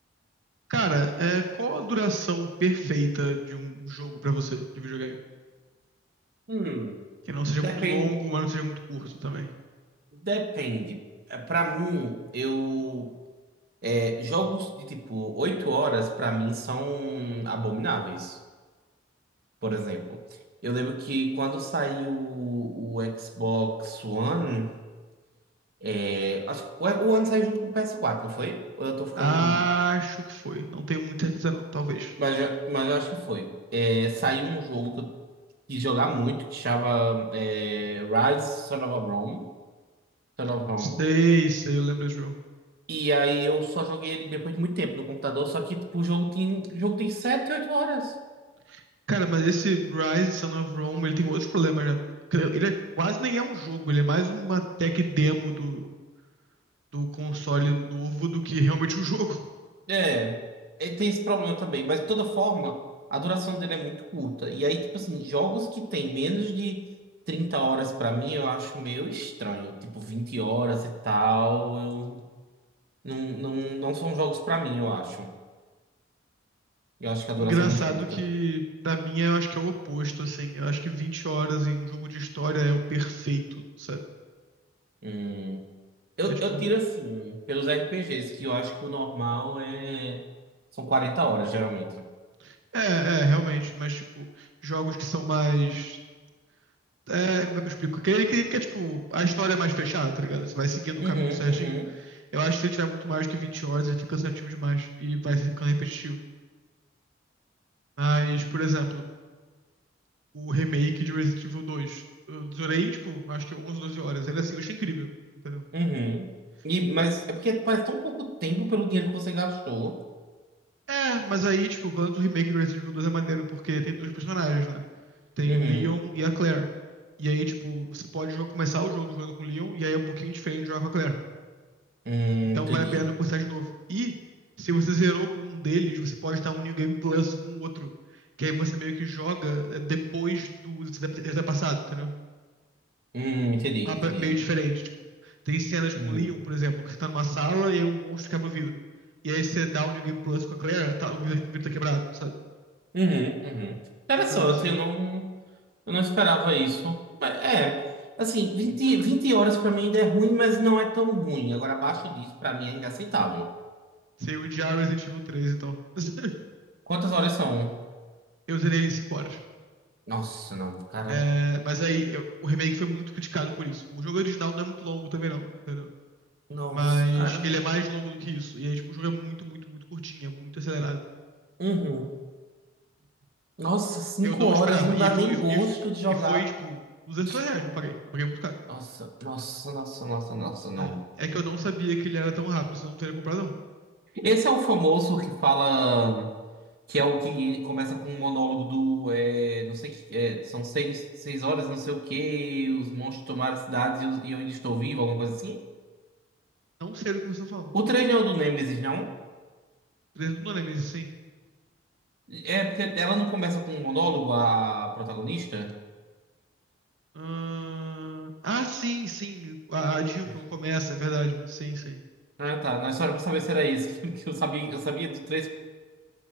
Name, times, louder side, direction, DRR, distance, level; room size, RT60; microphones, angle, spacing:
voice 1, 0.7-5.2 7.3-9.5 29.2-32.1 40.8-42.4 48.7-48.8 49.1-52.0 52.3-56.0 56.9-59.4 77.4-83.4 83.8-84.0 86.2-86.7 92.4-96.0 97.1-106.3 108.0-109.0 110.3-115.1 115.4-115.6 120.9-124.8 125.4-126.7 127.2-131.1 132.5-134.1 134.6-137.9 138.4-142.1 143.9-144.9 145.2-148.7 149.2-152.3 154.3-154.7 164.2-166.3 168.5-169.4 171.1-175.9 176.7-181.0 184.2-185.6 186.3-186.8 187.1-188.5 190.8-193.5 206.8-207.7 210.2-211.1 217.1-222.0, right 3 dB, 85° right, 6 dB, 0.7 m, -28 dB
voice 2, 6.5-7.0 7.6-8.1 10.2-11.0 11.3-13.1 13.8-18.4 19.6-20.2 20.6-24.7 25.8-29.6 32.2-35.1 35.7-39.5 40.4-41.0 42.9-48.1 59.9-60.4 60.8-62.8 63.1-66.9 67.3-72.2 73.0-75.3 77.0-78.2 85.0-85.7 86.2-90.2 90.8-91.9 101.0-101.9 115.7-116.3 116.6-120.0 125.5-125.9 132.1-133.0 143.1-144.3 145.9-146.3 152.9-153.8 154.1-155.3 155.9-157.8 158.2-163.5 166.9-167.8 170.1-171.2 176.5-176.8 177.2-177.6 181.6-182.1 183.6-186.5 187.3-187.4 188.7-191.0 194.1-196.3 196.9-205.6 207.7-209.1 212.3-215.7 222.4-225.5, right 2 dB, 55° right, 5 dB, 0.9 m, -27 dB
11.5 x 6.1 x 6.2 m, 1.4 s
head